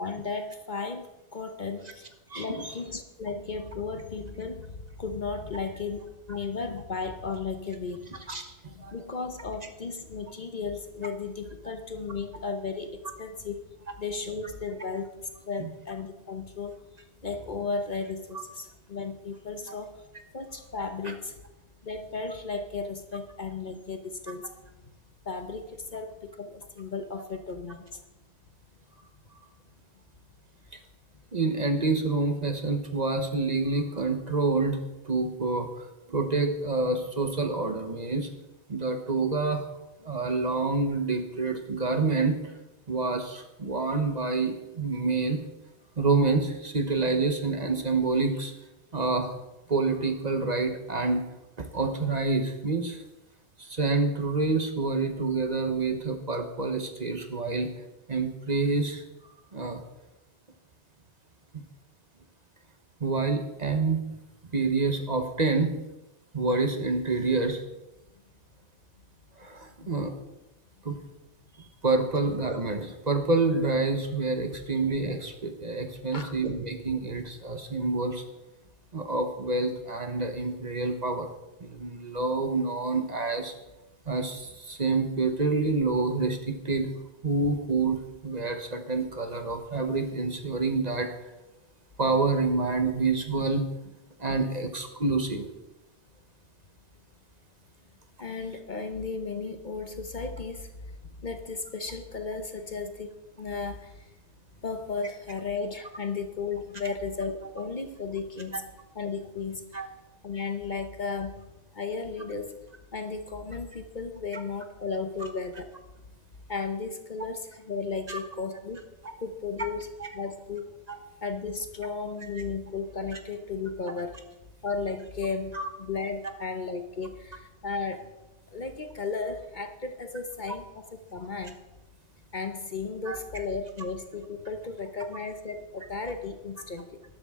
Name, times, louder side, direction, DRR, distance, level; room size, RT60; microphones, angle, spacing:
voice 1, 0.0-2.1 2.3-8.1 8.7-13.6 14.0-16.7 17.2-20.0 20.3-21.4 21.8-24.5 25.3-28.0 76.1-76.3 98.2-100.7 101.2-104.1 104.6-108.7 108.9-109.6 110.2-111.4 111.7-112.6 112.9-115.7 116.5-118.8 119.2-119.9 120.1-120.7 121.2-124.2 124.6-128.1 128.5-130.9 131.1-131.6 132.3-137.0, left 4 dB, 45° left, 7 dB, 1.0 m, -35 dB
voice 2, 2.3-2.7 6.3-6.4 8.3-8.5 8.8-8.9 15.6-15.7 21.0-21.1 31.3-38.3 38.7-39.6 40.0-42.5 42.9-45.4 46.0-48.5 48.9-49.3 49.7-51.2 51.6-53.0 53.6-57.7 58.1-59.0 59.5-59.8 63.0-64.0 64.5-65.7 66.3-67.6 69.4-70.1 70.8-71.0 71.6-78.2 78.9-81.3 81.6-83.5 84.1-86.9 87.2-91.1 92.0-93.6 94.2-95.5 106.8-106.9 109.7-109.9 118.1-118.2 120.0-120.1 120.9-121.0 122.3-122.4 125.5-125.6 133.0-133.2, right 3 dB, 40° right, 6 dB, 1.2 m, -27 dB
13.0 x 11.5 x 3.7 m, 0.98 s
omnidirectional pair, 1.1 m